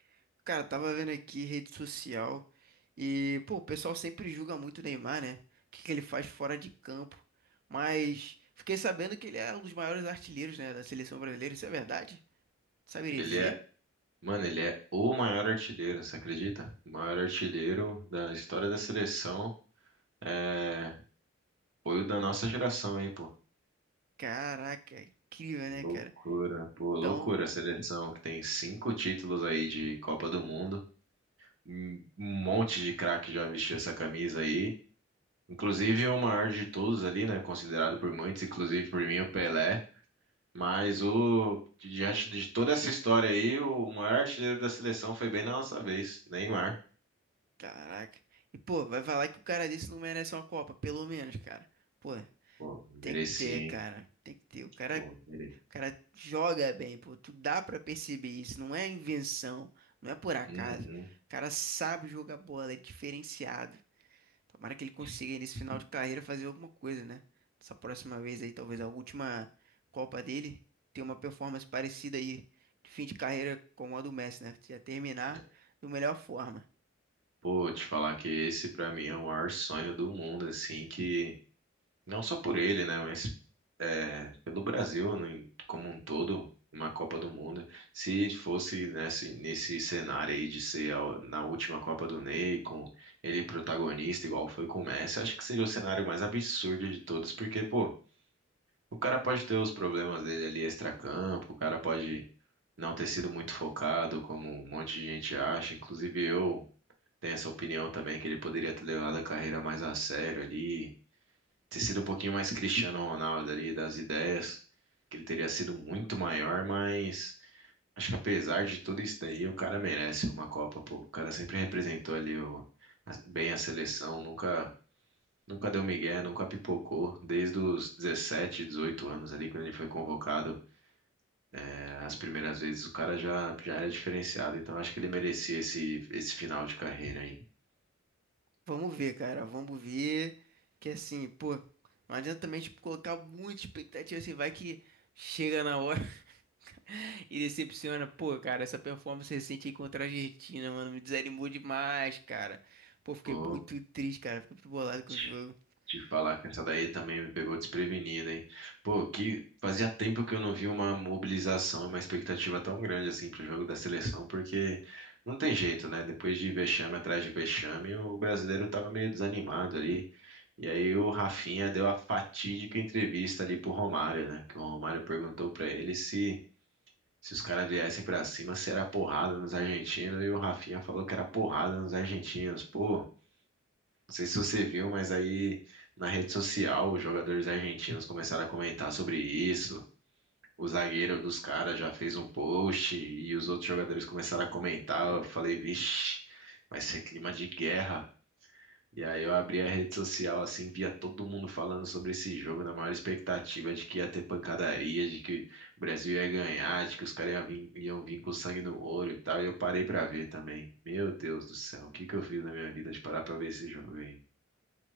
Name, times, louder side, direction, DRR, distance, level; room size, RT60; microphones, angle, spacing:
voice 1, 0.5-2.4 3.0-5.4 5.7-7.1 7.7-8.3 8.7-12.2 12.9-13.6 24.2-25.0 25.3-26.1 27.0-27.4 47.6-48.1 48.7-51.6 52.0-52.3 53.0-55.0 55.7-59.7 60.0-60.8 61.3-63.8 64.6-67.2 67.6-69.5 69.9-70.6 70.9-72.4 72.8-75.4 75.8-76.6 138.7-140.3 140.8-141.6 142.1-144.8 145.2-146.4 146.6-155.5, right 5 dB, 45° right, 10 dB, 0.3 m, -37 dB
voice 2, 13.2-13.5 14.2-19.5 20.2-21.0 21.8-23.3 25.7-30.8 31.7-34.7 35.6-39.8 40.5-46.8 52.6-53.7 54.9-55.5 60.5-61.0 65.0-65.1 77.4-81.3 82.1-83.3 83.8-86.5 86.7-97.9 99.0-102.2 102.8-106.6 107.2-110.9 111.7-114.6 115.1-117.3 118.0-122.6 123.1-124.7 125.5-130.6 131.5-137.3 153.3-153.6 155.1-155.3 155.9-176.4 177.2-183.0 184.1-189.8 190.6-198.1 199.0-214.2, right 3 dB, 70° right, 2 dB, 0.8 m, -34 dB
3.6 x 2.4 x 3.1 m, 0.36 s
head